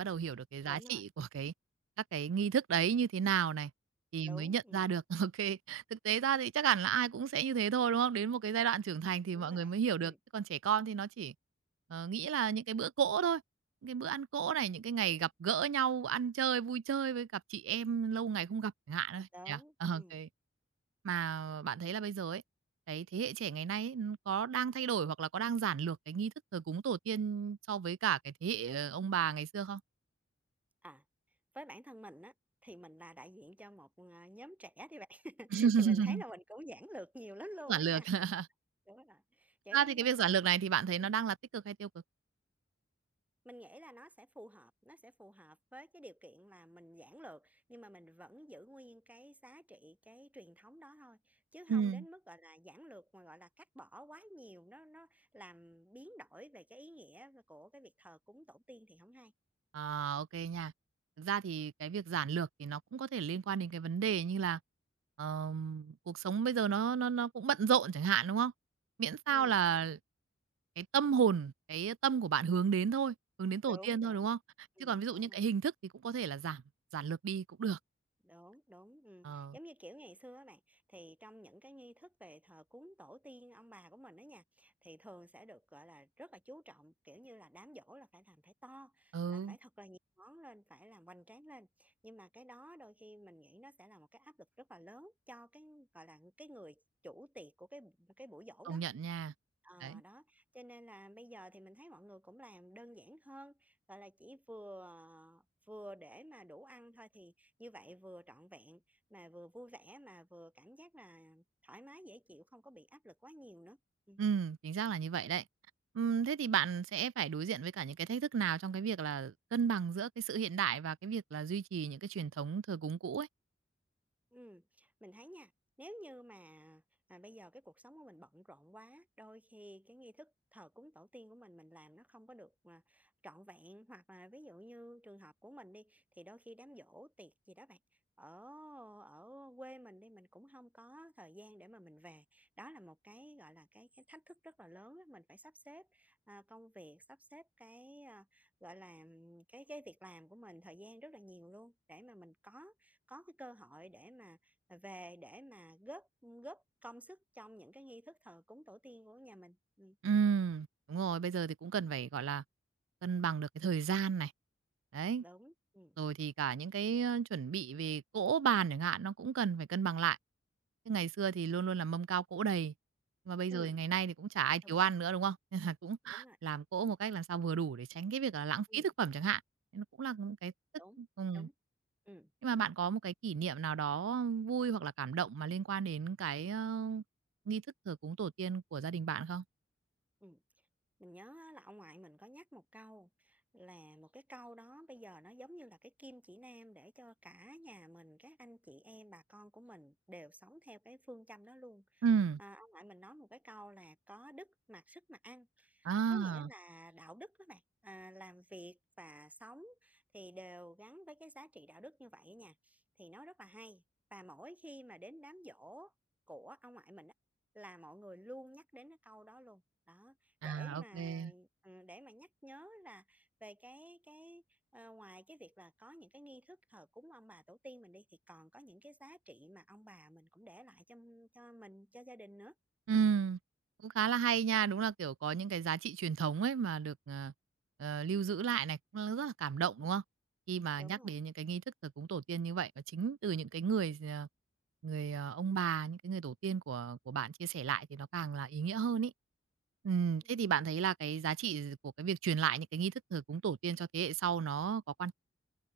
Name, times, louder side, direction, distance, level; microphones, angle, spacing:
voice 1, 0.0-1.5 2.1-3.7 4.1-11.3 11.9-13.4 13.8-20.3 21.0-22.4 22.9-29.8 35.5-36.2 37.7-38.4 39.7-41.9 51.7-52.0 59.7-60.7 61.2-64.6 65.2-68.5 69.0-70.0 70.8-74.4 74.8-76.6 76.9-77.8 79.2-79.5 89.1-89.6 98.7-99.3 99.8-100.0 114.2-115.4 115.9-123.3 160.0-162.4 163.0-164.3 164.9-165.2 166.0-170.2 170.9-172.7 173.3-179.4 179.7-180.5 181.0-181.5 182.4-187.0 187.5-189.4 202.0-202.4 205.8-206.5 220.4-221.3 232.9-233.4 233.8-237.3 237.8-240.0 240.5-244.3 244.8-249.1 249.8-255.1, right 7 dB, 90° right, 0.4 m, -33 dB
voice 2, 0.7-1.0 4.2-4.9 9.3-9.7 10.0-10.2 19.3-20.2 30.8-31.0 31.5-32.3 32.6-38.1 38.9-40.4 41.0-41.1 43.4-59.3 69.3-69.8 73.7-74.3 74.8-75.4 78.2-98.8 99.6-113.8 114.1-114.2 124.3-125.5 125.8-126.8 127.1-137.8 138.2-160.0 165.2-166.0 173.5-173.8 174.6-174.8 176.1-176.4 178.7-178.9 180.7-181.0 181.3-181.5 182.1-182.3 190.2-190.4 191.0-202.1 202.4-213.8 214.1-215.9 216.3-217.1 217.5-232.5 240.8-241.1 250.2-250.4, right 1 dB, 10° right, 4.0 m, -54 dB
head